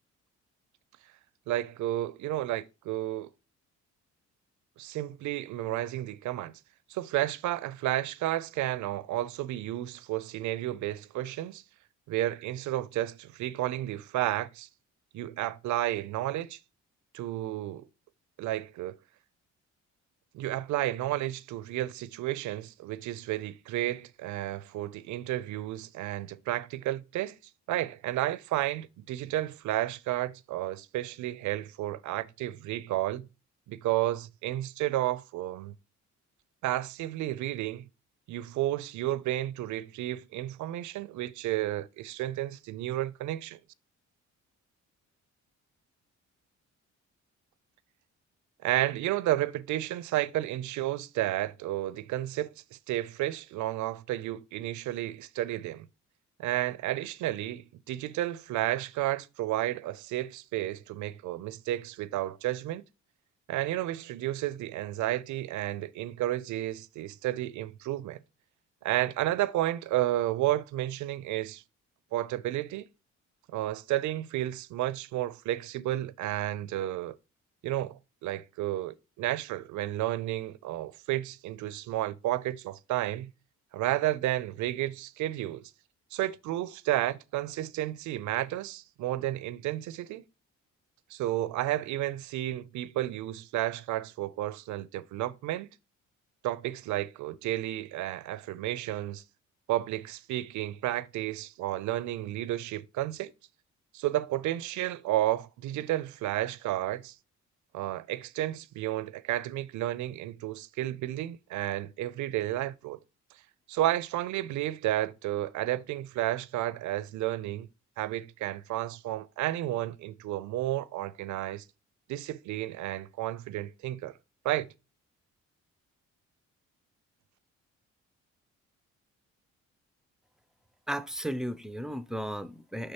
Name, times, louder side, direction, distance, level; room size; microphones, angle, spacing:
voice 1, 1.5-3.3 4.8-6.5 6.9-11.6 12.1-14.7 15.1-16.6 17.1-17.9 18.4-19.0 20.3-27.4 27.7-33.3 33.7-35.7 36.6-37.9 38.3-43.6 48.6-55.9 56.4-62.8 63.5-68.2 68.8-71.6 72.1-72.9 73.5-77.2 77.6-83.3 83.7-85.7 86.1-90.2 91.1-95.7 96.4-99.2 99.7-103.3 103.9-107.2 107.7-113.0 113.7-117.7 118.0-121.7 122.1-124.1 124.4-124.7, right 14 dB, 75° right, 0.4 m, -32 dB
voice 2, 130.9-132.9, equal, ahead, 0.4 m, -35 dB
6.4 x 6.0 x 2.8 m
cardioid pair, 90°, 30 cm